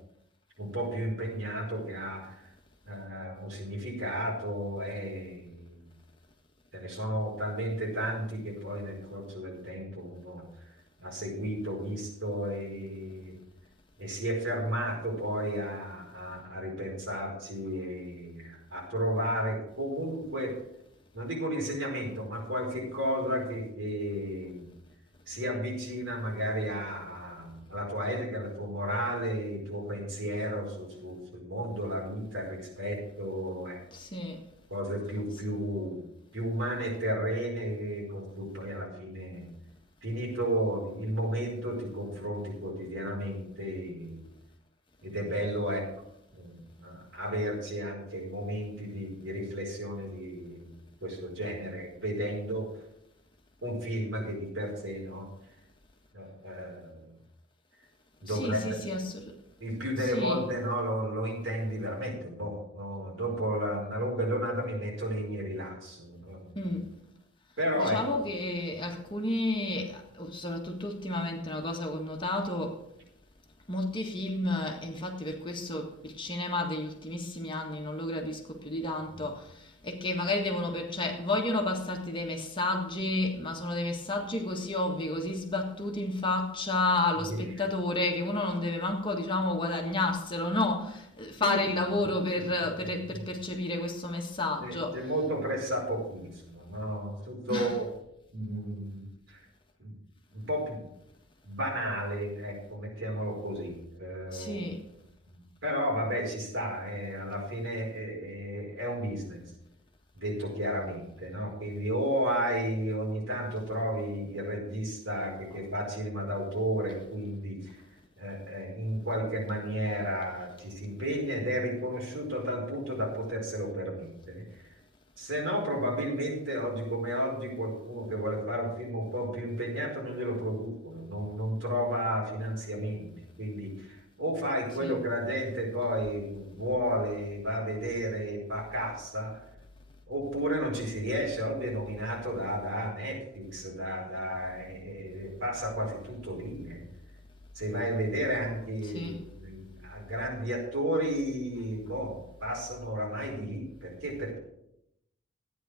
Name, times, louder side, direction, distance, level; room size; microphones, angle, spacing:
voice 1, 0.6-2.3 2.8-5.8 6.7-10.4 11.0-13.3 14.0-20.5 21.1-24.7 25.3-33.8 34.7-36.0 36.3-39.5 40.0-44.3 45.0-45.8 46.3-50.7 51.0-52.7 53.6-55.3 56.1-57.1 58.2-58.8 59.6-66.6 67.6-68.2 79.0-79.3 87.2-87.4 91.4-91.8 92.3-92.4 92.8-93.2 94.6-97.8 98.3-99.4 99.8-99.9 100.3-100.9 101.4-104.7 105.3-109.4 110.1-117.8 118.2-124.7 125.2-133.1 133.4-139.3 140.1-146.8 147.5-154.4, equal, 80° right, 5.0 m, -33 dB
voice 2, 33.9-34.4 58.3-59.4 60.1-60.4 66.6-66.9 67.8-72.8 73.7-95.0 97.5-97.7 104.3-104.8 134.8-134.9 148.9-149.2, left 2 dB, 25° left, 1.7 m, -31 dB
13.5 x 9.5 x 5.0 m
head